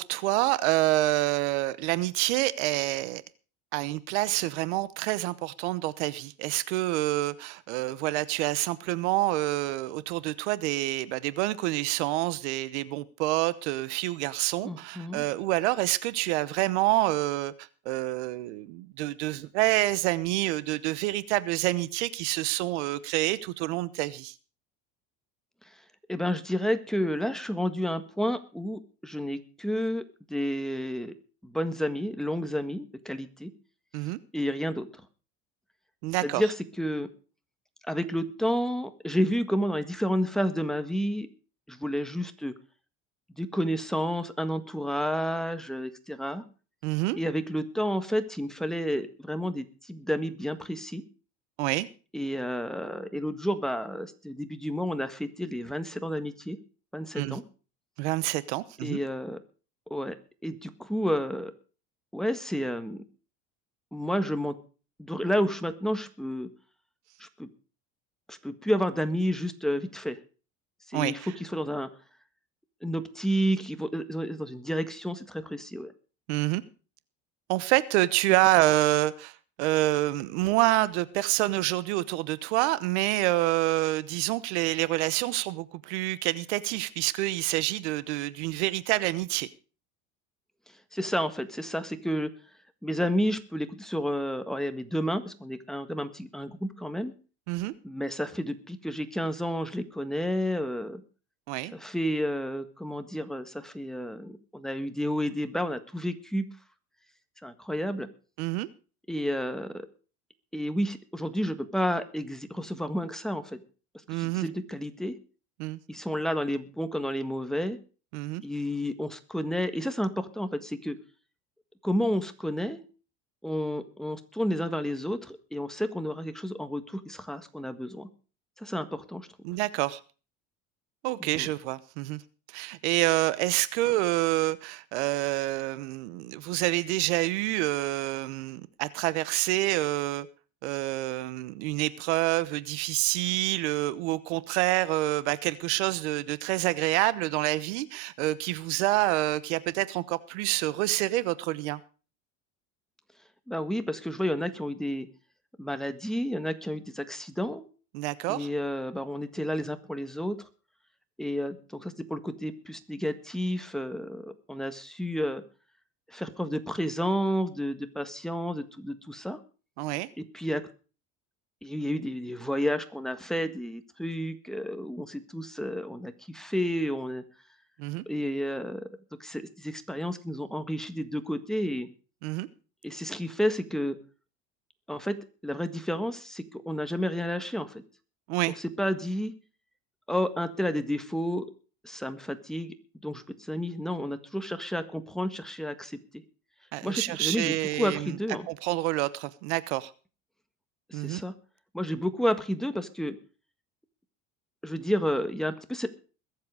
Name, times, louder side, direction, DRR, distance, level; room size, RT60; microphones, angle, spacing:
voice 1, 0.0-3.2 3.7-24.3 33.9-34.2 36.0-36.4 46.8-47.2 51.6-51.9 57.1-57.4 58.0-59.0 70.9-71.3 76.3-76.6 77.5-89.5 97.5-97.7 101.5-101.7 108.4-108.7 114.1-114.5 115.6-115.8 118.1-118.4 129.4-130.0 131.0-132.2 132.5-140.3 140.6-151.8 157.9-158.5 169.8-170.1 177.8-178.0 182.2-182.5 188.3-188.5 196.7-198.2 198.5-199.9 200.9-201.2, right 18 dB, 85° right, 17 dB, 1.0 m, -27 dB
voice 2, 14.6-15.2 26.1-30.0 30.3-31.1 31.4-33.5 34.3-34.9 36.2-37.1 37.8-41.3 41.7-42.5 43.4-46.4 47.2-51.0 52.1-56.6 56.9-57.4 58.8-59.4 59.9-60.1 60.4-61.5 62.1-63.0 63.9-64.6 65.0-66.5 67.2-67.5 68.3-70.2 70.9-71.9 72.8-75.9 90.9-92.3 92.8-97.1 97.8-101.0 101.7-106.4 107.4-108.1 109.1-109.9 110.5-113.6 114.1-115.1 115.9-117.8 118.4-121.0 121.8-122.8 123.4-128.1 128.6-129.3 131.2-131.5 153.5-155.1 155.6-157.6 158.3-160.4 161.2-165.4 166.1-169.4 170.2-170.6 171.6-177.2 178.1-178.9 179.2-181.9 182.8-184.0 184.9-185.2 185.4-187.8 188.8-189.3 190.1-191.5 191.8-192.7 193.0-196.0 196.8-198.5 200.9-201.3 201.7-203.2 204.6-205.9, equal, ahead, 9 dB, 1.6 m, -31 dB
21.5 x 7.9 x 4.9 m, 0.36 s
supercardioid pair, 115°, 33 cm